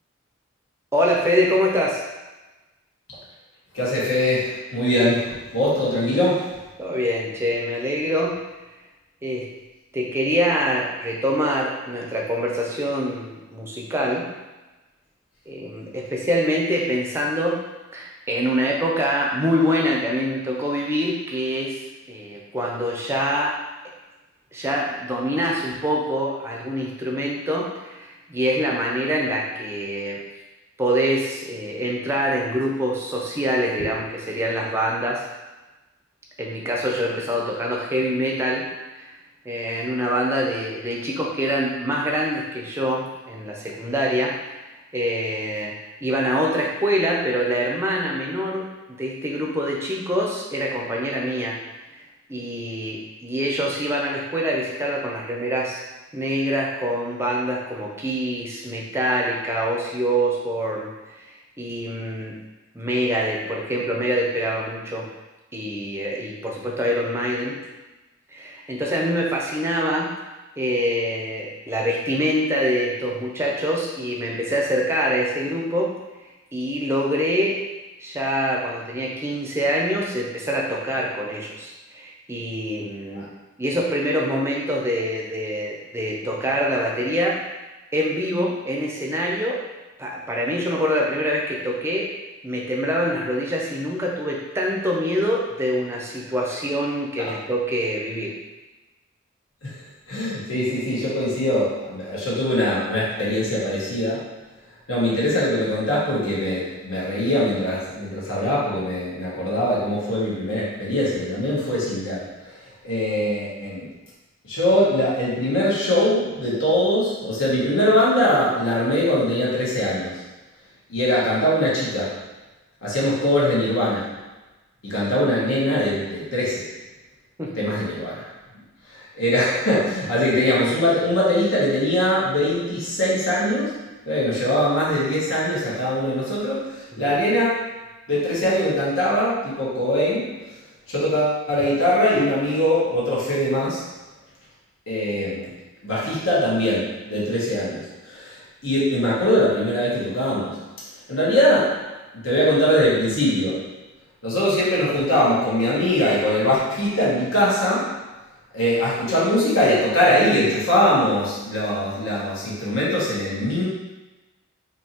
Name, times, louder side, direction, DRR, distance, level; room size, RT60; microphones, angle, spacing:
voice 1, 0.9-2.0 6.8-8.4 9.2-9.5 9.9-14.2 15.5-17.6 17.9-21.8 22.1-23.6 24.5-30.2 30.8-35.3 36.4-38.7 38.9-39.1 39.4-44.4 44.9-45.8 46.0-48.6 48.9-51.6 52.3-55.8 56.1-61.2 61.6-62.4 62.7-65.1 65.5-67.6 68.3-70.1 70.6-75.9 76.5-77.6 78.0-83.2 83.6-87.4 87.9-89.6 90.0-92.1 92.4-98.4 127.4-127.7 136.9-137.1, equal, 10° right, -2 dB, 0.5 m, -25 dB
voice 2, 3.7-6.4 83.1-83.2 99.6-99.7 100.1-104.2 104.9-112.2 112.8-113.9 114.4-120.2 120.9-122.1 122.8-124.1 124.8-126.6 127.5-128.3 128.9-133.7 134.1-137.6 138.1-140.3 140.9-143.8 144.9-145.5 145.8-150.6 151.1-151.7 152.2-153.6 154.2-157.9 158.5-163.6, left 1 dB, 80° left, -7 dB, 1.5 m, -21 dB
4.5 x 2.8 x 2.9 m, 1.1 s
head